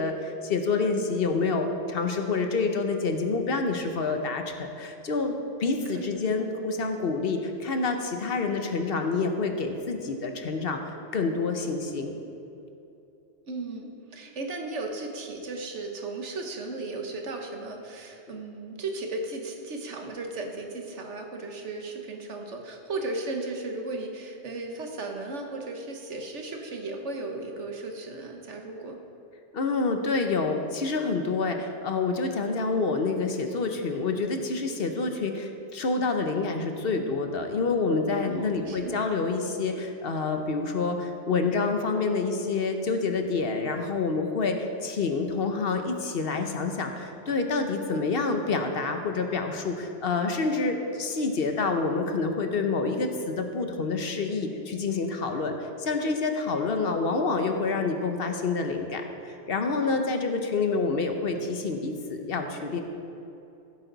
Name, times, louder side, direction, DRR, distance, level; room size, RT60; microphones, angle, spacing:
voice 1, 0.0-5.3 5.6-12.2 29.5-62.8, left 4 dB, 55° left, 5 dB, 1.0 m, -28 dB
voice 2, 5.1-5.4 5.9-6.2 13.5-29.0 38.2-39.0 59.8-60.1, right 2 dB, 75° right, 3 dB, 1.5 m, -36 dB
15.5 x 8.4 x 4.0 m, 2.9 s
omnidirectional pair, 1.2 m